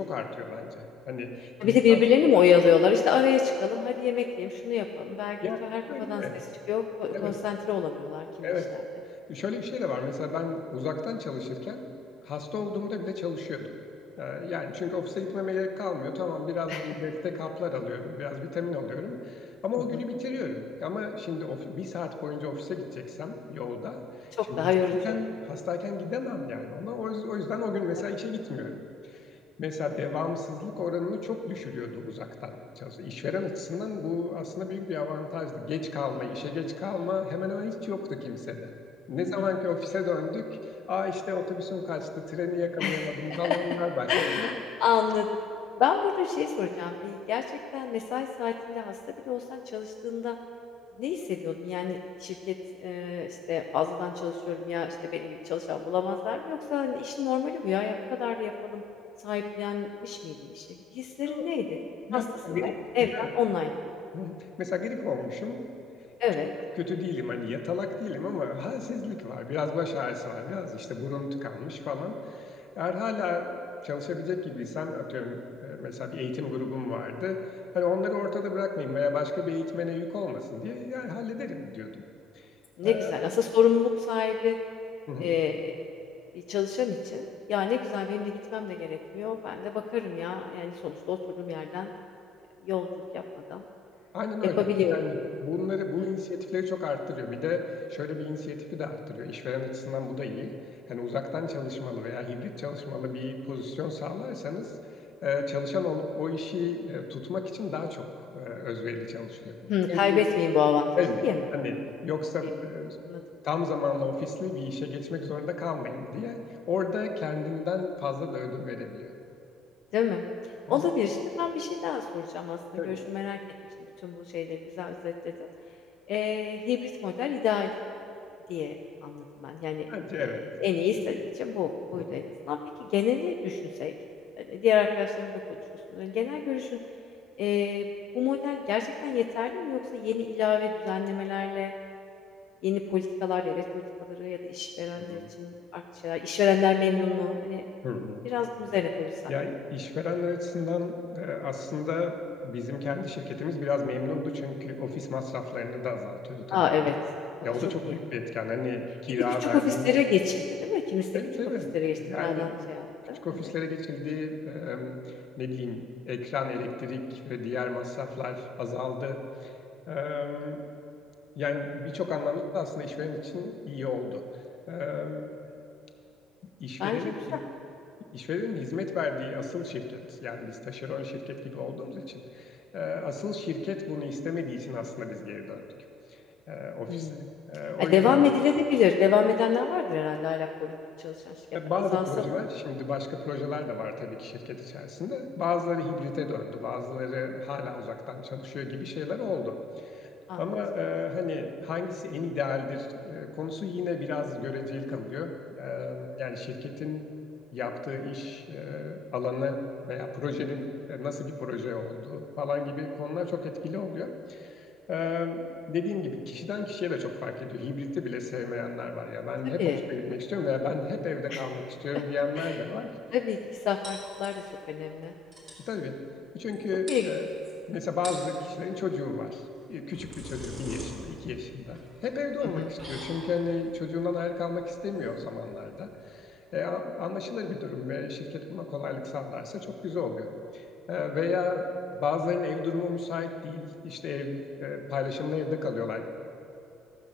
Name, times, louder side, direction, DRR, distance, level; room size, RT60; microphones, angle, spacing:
voice 1, 0.0-2.0 5.4-5.6 5.9-6.4 7.1-7.3 8.4-8.7 9.1-11.8 12.2-13.7 14.2-24.7 25.0-38.7 39.1-44.1 44.4-44.5 61.2-61.7 62.1-62.7 63.1-63.3 64.1-65.6 66.8-73.5 73.8-82.0 82.3-82.5 82.8-83.1 85.1-85.3 94.1-104.7 105.2-109.6 109.9-110.2 110.9-111.2 111.5-111.8 112.0-113.0 113.4-119.1 120.7-120.9 122.8-122.9 129.9-130.4 131.9-132.1 145.0-145.3 147.8-148.2 149.3-156.9 157.4-159.9 161.1-161.7 162.0-162.5 163.2-169.5 169.9-170.6 171.4-174.2 174.7-175.4 176.6-177.4 178.1-185.7 186.5-187.1 187.5-188.3 191.5-200.1 200.4-205.3 205.6-207.1 207.5-222.9 225.6-226.0 226.3-227.3 227.7-241.7 242.0-246.0, left 5 dB, 45° left, 5 dB, 1.1 m, -33 dB
voice 2, 1.6-5.8 6.1-6.2 6.7-8.5 16.7-16.9 24.4-25.2 42.8-43.4 44.1-45.3 45.8-47.4 47.7-49.0 49.3-50.4 51.0-52.6 52.8-58.8 59.2-61.8 62.1-62.2 62.5-63.7 66.2-66.5 82.8-84.6 85.2-85.7 86.3-91.9 92.6-92.9 93.1-93.2 93.5-93.6 94.6-95.0 96.0-96.1 109.7-110.9 111.2-111.4 113.1-113.2 119.9-120.2 120.7-123.4 124.0-125.3 126.1-127.7 128.5-128.8 129.0-129.9 130.6-133.9 134.4-135.3 135.9-136.8 137.4-137.9 138.1-141.7 142.6-143.8 144.1-147.6 148.2-149.2 156.5-156.9 157.9-158.0 159.5-161.1 161.7-163.5 176.8-177.0 177.3-177.4 186.9-187.2 187.8-190.7 191.0-191.4 191.7-192.0 200.3-200.4 219.6-219.8 221.3-221.4 222.4-222.6 223.1-225.1 226.9-227.1 232.5-232.7, left 8 dB, 60° left, 4 dB, 0.6 m, -27 dB
sound 1, 223.8-224.7 225.0-225.1 225.3-225.7 226.5-226.6 226.9-227.5 227.9-228.4 229.5-236.2, equal, 25° right, 3.6 m, -44 dB
14.0 x 10.0 x 6.8 m, 2.8 s
cardioid pair, 175°, 0 cm